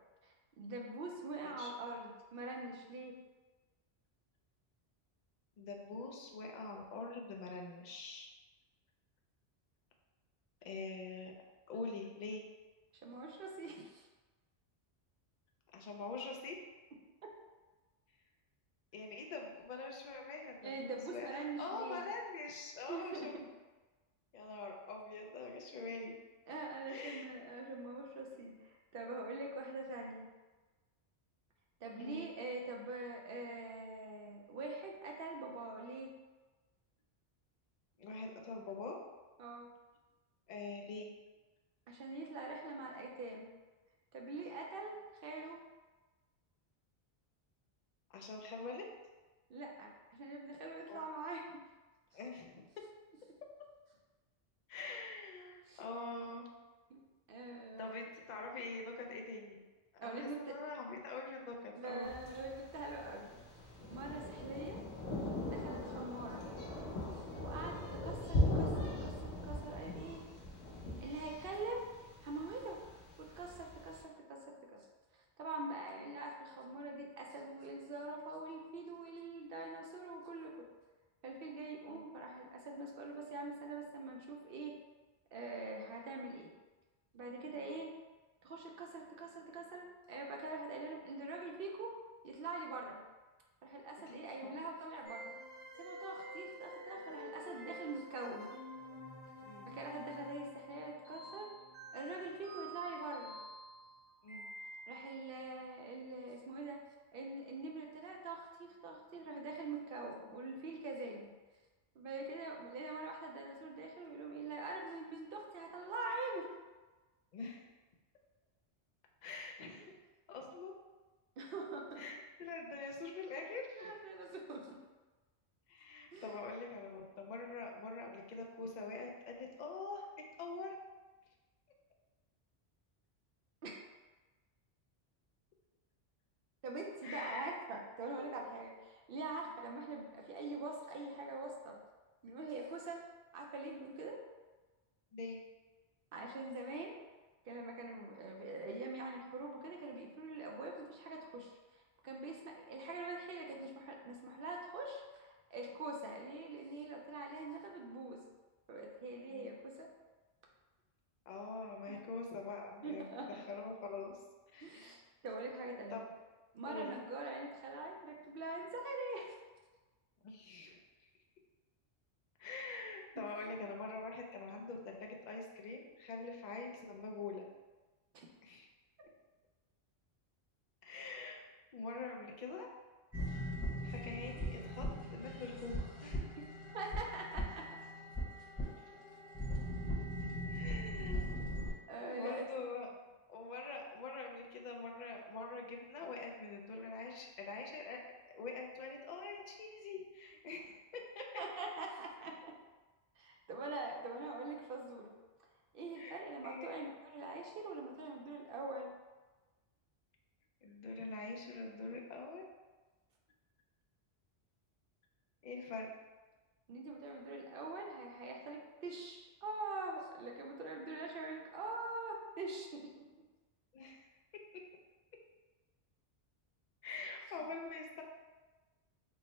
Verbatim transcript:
الدبوس وقع على ماشي. الأرض مرنش ليه؟ دبوس وقع على الأرض مرنش. آه... قولي ليه. عشان معهوش رصيف. عشان معهوش رصيد. يعني ايه ده؟ ما انا مش فاهماها. يعني الدبوس الدبوس وقع مرنش اه ليه؟ مرنش اه شو. يا نهار ابيض انا مش فاهماها. اه علشان عشان معهوش رصيف. طب هقولك واحدة تانية. طب ليه آه طب آه واحد قتل باباه ليه؟ واحد قتل باباه. اه آه ليه؟ عشان يطلع رحلة مع الأيتام. طب ليه قتل خاله؟ عشان خولت. لأ، عشان ابن خاله يطلع معاه. اه طب آه، انت تعرفي ايه نكت ايه تاني؟ انا أقول حاسه ان لك انا عبيطه قوي في النكت. لا لا اه لا أقول لك بنت حلوة أوي. مرة سحلية دخلت خمارة وقعدت تكسر تكسر تكسر تكسر، قالت ايه؟ اللي هيتكلم هموته، وتكسر تكسر تكسر تكسر. طبعا بقى اللي قاعد في الخمارة دي الأسد والزرافة والفيل والديناصور وكله كله. فالفيل جاي يقوم، فراح الأسد ماسكه قال له بس يا عم استنى بس اما نشوف ايه آه هتعمل ايه. بعد كده ايه تخش تكسر تكسر تكسر آه بعد كده راحت قايله له ان الراجل فيكو يطلع لي بره. راح الأسد ايه قايم لها وطلع بره، سيبها تقع خطيف تاخد تاخد. راح الأسد داخل متكون. مم. بعد كده راحت داخله هي السحلية تكسر الراجل فيكو يطلع لي بره. مم. راح ال ال اسمه ايه ده ال- النمر طلع تخطيف تخطيف، راح داخل متكون والفيل كذلك. بعد كده لقينا مرة واحدة الديناصور داخل ويقول لهم ايه اللي هيقرب من بنت اختي هطلع عينه. اصلا طلع الديناصور في الاخر. الديناصور. طب اقول لك على نقطة. مرة مرة قبل كده كوسة وقعت قالت اه اتقور. طب انت بقى عارفة، طب انا هقول لك على حاجة. ليه عارفة لما احنا بيبقى في أي وسط أي حاجة واسطة بنقول هي كوسة؟ عارفة ليه بنقول كده؟ ليه؟ عشان زمان كان لما كانوا ايام يعني الحروب وكده كانوا بيقفلوا الابواب مفيش حاجه تخش. كان بيسمع الحاجه الوحيده اللي كانت مسموح مسموح لها تخش الكوسه. ليه؟ لان هي لو طلع عليها النفق بتبوظ. فبقت هي ليه هي كوسه. اه ما هي كوسة بقى دخلوها خلاص. طب اقول لك حاجه تانية. طب مره قولي. نجار عيني اتخلعت ركب لها انسحري. طب اقول لك انا مرة واحد كان عنده ثلاجة ايس كريم خلف عيل سماه بولا. ومرة قبل كده فكهاني اتخض مات بالخوخ. آه، لا برضه. ومرة مرة قبل كده مرة مرة جبنة وقعت من الدور العاش العاشر آه، وقعت وقالت اه يا تشيزي. طب انا طب انا هقول لك فزوره. ايه الفرق لما تقعي من ايه الدور العاشر ولما تقعي من الدور الاول؟ الدور العاشر والدور الأول ايه الفرق؟ ان انت بتقعي من الدور الاول هي- هيحصل لك تش اه، لكن بتقعي من الدور العاشر هيقول لك اه تش. عقبال ما يستوعب.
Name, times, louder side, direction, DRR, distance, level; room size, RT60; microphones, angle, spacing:
voice 1, 0.2-3.2 13.0-14.1 17.2-17.3 20.6-22.0 22.9-23.5 26.5-30.3 31.8-36.1 39.4-39.7 41.9-43.5 44.1-45.6 49.5-51.6 55.7-55.8 56.9-57.0 57.3-58.0 60.0-60.6 61.8-63.3 63.9-64.8 65.4-66.4 67.1-68.8 69.0-70.2 71.0-71.8 72.2-72.8 73.2-74.9 75.4-80.7 81.2-84.7 85.3-86.5 87.1-87.9 88.4-92.0 92.2-93.0 93.6-95.3 95.8-98.5 99.7-101.5 101.9-103.3 104.9-106.8 107.1-111.2 112.0-116.5 119.7-119.9 121.4-122.0 123.8-124.8 126.1-126.4 133.6-133.8 136.6-141.8 142.2-143.0 143.3-144.2 146.1-147.0 147.4-158.2 158.7-159.9 161.9-162.0 162.8-163.4 164.6-166.0 166.5-169.4 173.2-173.6 178.1-178.3 186.7-187.7 191.9-192.5 201.4-202.4 203.2-205.1 205.7-208.9 216.7-222.8, right 2 dB, 65° right, 0 dB, 0.7 m, -44 dB
voice 2, 5.6-8.3 10.6-11.3 11.7-12.4 15.7-16.5 18.9-23.3 24.3-26.1 26.9-27.2 32.0-32.3 38.0-39.0 40.5-41.1 48.1-48.9 50.9-51.0 52.1-52.7 54.7-56.4 57.8-59.6 60.0-62.1 81.9-82.0 87.5-87.7 94.1-94.6 99.4-99.7 104.2-104.4 111.2-111.3 117.3-117.7 119.2-120.0 120.3-120.7 122.0-123.9 125.7-130.1 130.4-130.7 137.0-137.5 138.1-138.4 145.1-145.4 159.3-159.5 161.3-164.1 164.5-165.0 165.9-166.0 166.7-167.0 170.2-170.8 172.4-177.4 178.4-178.7 180.8-181.4 181.7-182.7 183.8-186.2 190.5-191.4 192.0-192.9 193.3-198.0 198.3-201.4 206.0-206.8 210.6-212.4 215.4-215.9 223.7-224.1 226.8-228.0, left 3 dB, 55° left, 1 dB, 0.5 m, -45 dB
Thunder, 62.0-74.0, left 1 dB, 85° left, 1.1 m, -40 dB
sound 1, 95.1-105.2, equal, 30° right, 0.6 m, -50 dB
sound 2, 183.1-191.7, equal, 10° left, 0.8 m, -40 dB
3.6 x 2.0 x 4.0 m, 1.2 s
omnidirectional pair, 1.1 m